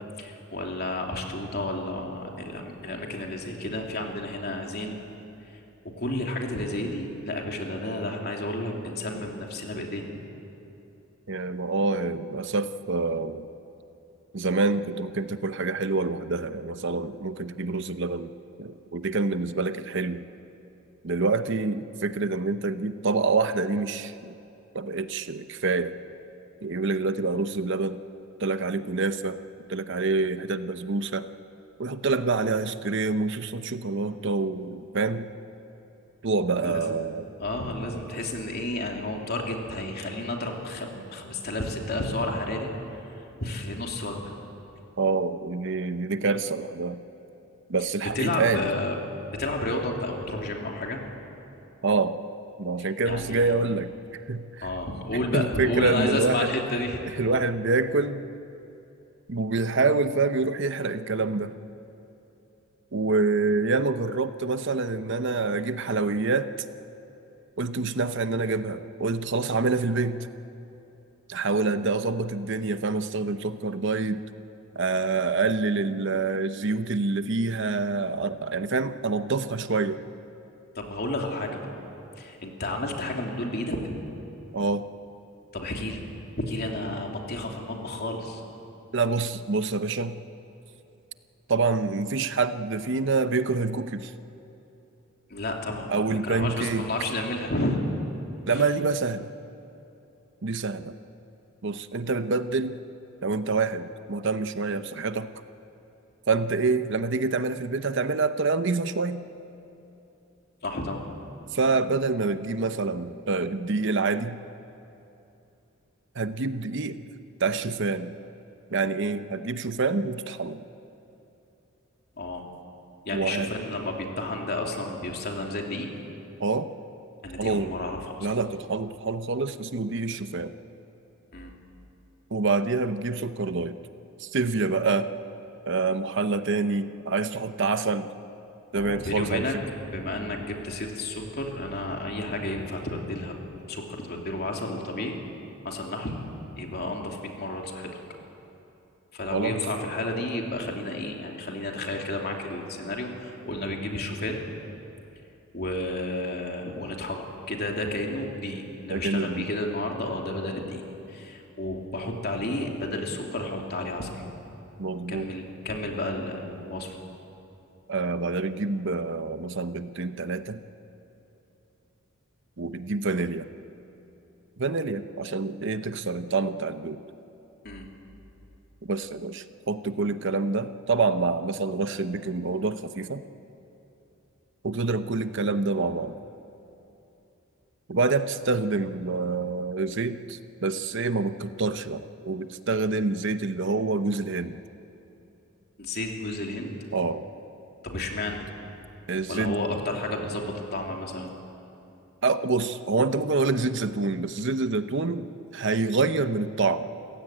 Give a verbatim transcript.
والّا أشطوطة والّا الأم الأماكن اللي زي كده، في عندنا هنا زينة، وكل الحاجات اللي زي دي لأ يا باشا، ده ده ده إحنا عايز أقول لك بنسمم نفسنا بإيدينا. يعني ما اه يعني للأسف آه، زمان كنت ممكن تاكل حاجة حلوة لوحدها، يعني مثلا ممكن تجيب رز بلبن ودي كان بالنسبة لك الحلو. دلوقتي فكرة إن أنت تجيب طبقة واحدة دي مش ما بقتش كفاية. يقول لك دلوقتي بقى رز بلبن، يحط لك عليه كنافة، يحط لك عليه حتت بسبوسة، ويحط لك بقى عليه آيس كريم وصوصات شوكولاتة وفاهم موضوع لازم بقى. آه، لازم تحس إن إيه يعني، هو متارجت هيخلّيني أضرب خ خمسة آلاف ستة آلاف سعر حراري في نُص وجبة. اه دي دي, دي كارثة لوحدها، بس الحق بتلعب يتقال. بتلعب رياضة أنت، أو بتروح gym أو حاجة؟ اه ما عشان كده بس جاي يعني اقول لك. آه، قُل بقى، قُل، الفكرة أنا ان عايز أسمع الواحد الحتّة دي. الواحد بياكل وبيحاول فاهم يروح يحرق الكلام ده. وياما جربت مثلا ان انا اجيب حلويات، قلت مش نافع ان انا اجيبها، قلت خلاص اعملها في البيت. احاول أد- اظبط الدنيا فاهم، استخدم سكر دايت، آه، اقلل ال- الزيوت اللي فيها، أ- يعني فاهم انضفها شويه. طب هاقول لك على حاجة بقى، أنت عملت حاجة من دول بإيدك؟ اه طب احكِ لي، احكِ لي، أنا بطيخة في المطبخ خالص. لا بص بص يا باشا، طبعا مفيش حد فينا بيكره الكوكيز لأ طبعًا او ما البان بنكرههاش، بس ما كيك. بنعرفش نعملها. لا ما دي بقى سهله، دي سهله. بص انت بتبدل، لو انت واحد مهتم شويه بصحتك، فانت ايه لما تيجي تعملها في البيت هتعملها بطريقه نظيفه شويه. صح طبعًا. فبدل ما بتجيب مثلا آه، الدقيق العادي، هتجيب دقيق بتاع الشوفان. يعني ايه؟ هتجيب شوفان وتطحنه. آه، يعني وهت الشوفان لمّا بيتطحن ده أصلًا بيستخدم زي الدقيق؟ اه أنا دي أول تطحنه. مرّة أعرفها لا لا، أصلًا. تطحنه تطحنه خالص، اسمه دقيق الشوفان. إمم. وبعديها بتجيب سكر دايت، ستيفيا بقى، آه محلى تاني، عايز تحط عسل، ده بعيد بيني خالص عن وبينك، السكر. بما إنك جبت سيرة السكر، أنا أي حاجة ينفع تبدلها بسكر تبدله بعسل طبيعي، عسل نحل، يبقى أنضف مية مرة لصحتك. فلو ينفع خلاص. في الحالة دي يبقى خلينا إيه يعني، خلينا أتخيل كده معاك السيناريو. قلنا بنجيب الشوفان و... ونطحنه كده، ده كأنه دقيق، ده ده كان بيشتغل بيه دي. كده النهاردة، اه ده بدل الدقيق. وبحط عليه بدل السكر أحط عليه عسل. مظبوط. كمل كمل بقى ال- الوصفة. آه بعدها بتجيب آه مثلا بيضتين تلاتة، وبتجيب فانيليا. فانيليا عشان ايه؟ تكسر الطعم بتاع البيض. مم. وبس يا باشا، حط كل الكلام ده طبعا مع مثلا رشة بيكنج باودر خفيفة، وتضرب كل الكلام ده مع بعض. وبعدها بتستخدم آه، زيت، بس ايه ما بتكترش بقى، وبتستخدم زيت اللي هو جوز الهند. زيت جوز الهند؟ اه طب اشمعنى؟ ولا الزيت. هو أكتر حاجة بتظبط الطعم مثلا؟ أه بص، هو انت ممكن اقول لك زيت زيتون، بس زيت الزيتون هيغير من الطعم.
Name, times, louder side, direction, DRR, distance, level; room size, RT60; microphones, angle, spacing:
voice 1, 0.2-5.0 5.5-5.6 6.0-10.1 36.6-37.0 37.4-44.3 48.1-49.0 49.3-51.0 53.1-53.5 54.6-57.1 80.7-81.6 82.2-84.0 85.5-86.0 86.4-88.4 95.3-97.8 98.5-98.6 110.6-111.0 122.2-122.4 123.0-125.9 127.2-128.3 131.3-131.5 138.7-139.5 139.9-143.4 143.7-145.2 145.6-146.2 146.5-148.0 149.1-154.4 155.5-160.8 161.1-164.2 165.1-167.0 177.6-177.9 195.8-196.7 197.8-198.5 199.3-201.3, left 1 dB, 50° left, 1 dB, 3.0 m, -31 dB
voice 2, 11.3-13.5 14.3-18.3 18.6-20.2 21.0-24.3 24.7-25.9 26.6-28.0 28.4-29.4 29.7-31.3 31.8-35.3 36.2-37.2 45.0-47.0 47.7-48.6 51.8-52.2 52.6-53.9 54.3-54.7 55.3-56.6 57.2-58.3 59.3-61.5 62.9-66.5 67.6-70.3 71.3-74.2 74.7-80.0 84.5-84.8 88.9-90.2 91.5-94.1 95.9-96.8 98.5-99.3 100.4-100.9 101.6-102.8 103.2-105.3 106.3-109.2 111.5-114.4 116.1-117.0 117.4-118.2 118.7-120.7 123.1-123.5 126.4-126.7 127.4-127.7 128.2-130.5 132.3-133.8 134.2-135.1 135.7-138.1 138.7-139.4 149.3-149.6 158.9-159.5 164.8-165.3 167.9-170.6 172.6-173.5 174.6-177.0 178.8-183.2 184.6-186.2 187.9-194.6 196.9-197.2 199.1-199.6 202.2-205.3 205.5-206.9, right 3 dB, 65° right, 11 dB, 0.9 m, -26 dB
28.0 x 16.0 x 9.0 m, 2.9 s
head